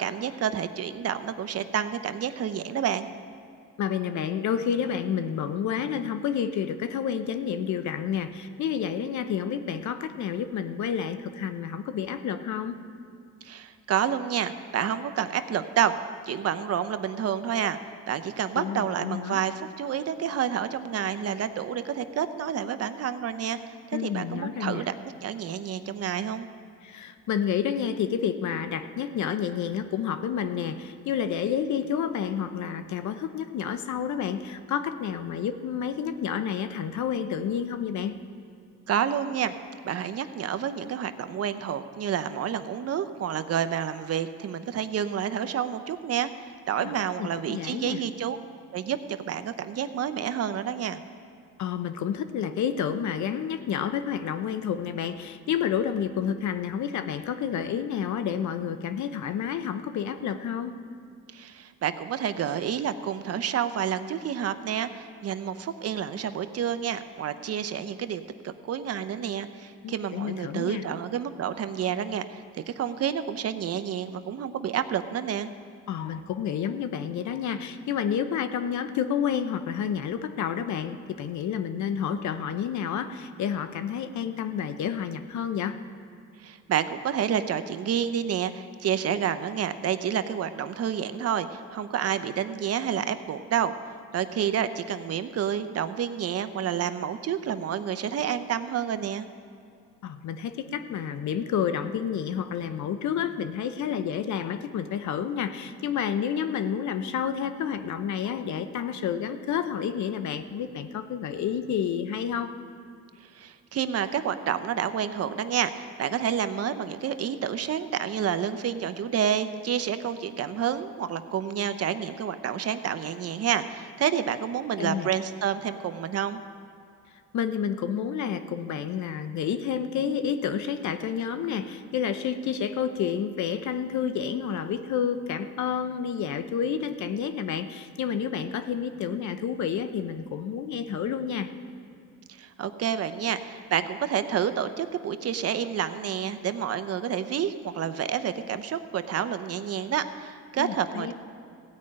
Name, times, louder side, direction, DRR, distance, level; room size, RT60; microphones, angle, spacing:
voice 1, 0.0-3.1 13.4-15.9 16.2-17.8 18.1-23.6 23.9-24.9 25.2-26.5 38.9-39.5 39.8-48.4 48.7-51.0 61.3-75.5 86.4-93.7 94.1-99.3 113.3-126.4 142.3-151.1, right 9 dB, 55° right, 11 dB, 0.7 m, -29 dB
voice 2, 3.8-12.8 18.6-19.4 23.9-24.9 26.8-38.2 46.8-46.9 47.2-48.0 51.6-60.7 69.8-70.8 75.9-85.8 100.0-112.5 124.8-125.1 127.3-141.5 150.6-151.1, left 8 dB, 70° left, 10 dB, 0.8 m, -30 dB
15.5 x 5.3 x 8.7 m, 2.5 s
cardioid pair, 90°, 30 cm